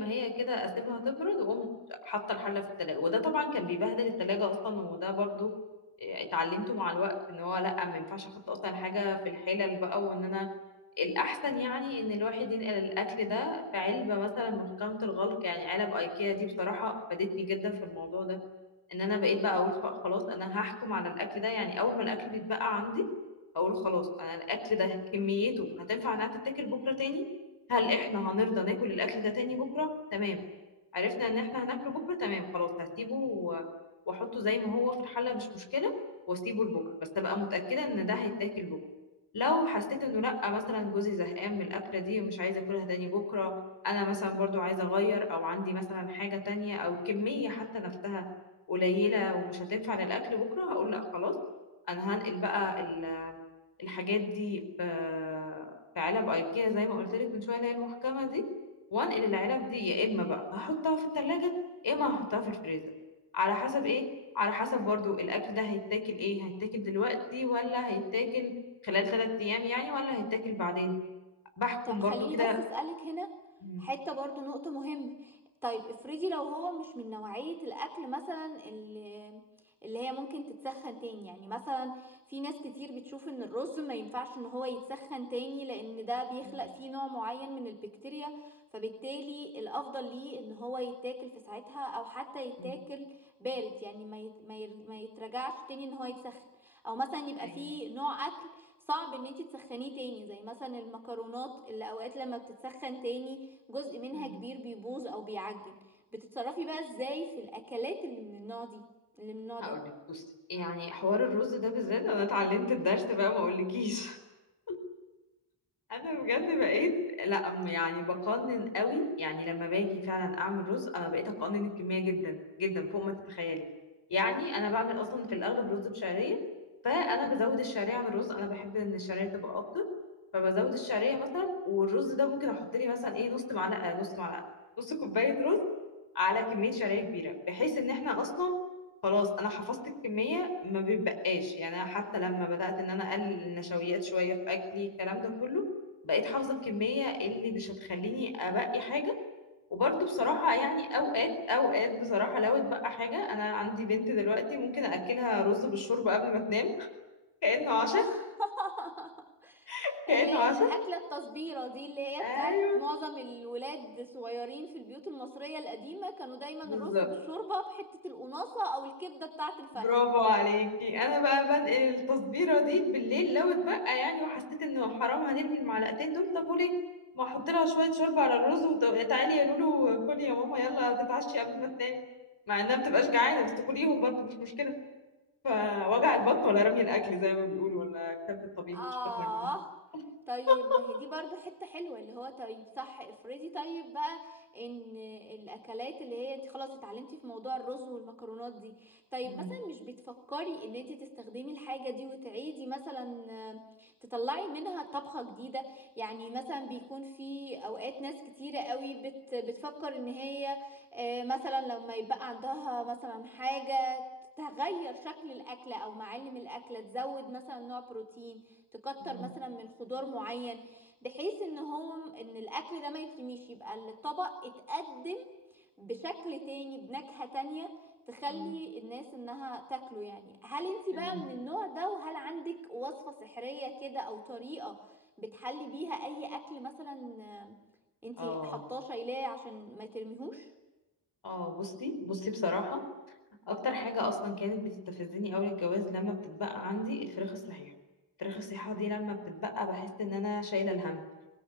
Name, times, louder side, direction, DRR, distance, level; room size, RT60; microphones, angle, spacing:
voice 1, 0.0-1.7 2.0-5.5 6.0-10.5 11.0-18.4 18.9-23.0 23.5-27.2 27.7-30.4 30.9-33.7 34.1-35.9 36.3-38.8 39.3-43.6 43.8-48.3 48.7-51.4 51.9-53.3 53.8-58.4 58.9-61.5 61.8-62.8 63.3-64.0 64.3-68.6 68.8-70.9 71.6-72.6 73.6-73.8 92.6-92.7 104.3-104.4 109.6-109.8 110.1-110.2 110.5-114.2 114.7-114.8 115.9-123.6 124.1-126.4 126.8-129.8 130.3-134.4 134.8-135.6 136.1-138.5 139.0-145.6 146.0-149.1 149.7-156.7 157.4-158.1 159.7-160.7 162.2-162.8 166.7-167.1 169.8-176.7 177.1-182.0 182.5-184.7 185.4-188.8 189.2-189.3 190.5-190.8 199.3-199.5 219.0-219.3 228.4-228.5 230.9-231.2 238.2-238.6 241.2-242.8 243.5-247.7 248.2-251.0, left 3 dB, 70° left, 8 dB, 4.7 m, -31 dB
voice 2, 71.9-73.3 73.8-79.4 79.8-105.8 106.1-108.8 109.2-109.8 157.9-159.1 159.4-169.9 188.7-189.7 190.3-214.0 214.4-218.4 218.8-225.3 225.5-227.7 228.1-234.7 235.2-237.6 238.0-240.5, right 1 dB, 5° right, 3 dB, 3.6 m, -39 dB
25.5 x 21.5 x 10.0 m, 1.1 s
wide cardioid pair, 145°, 41 cm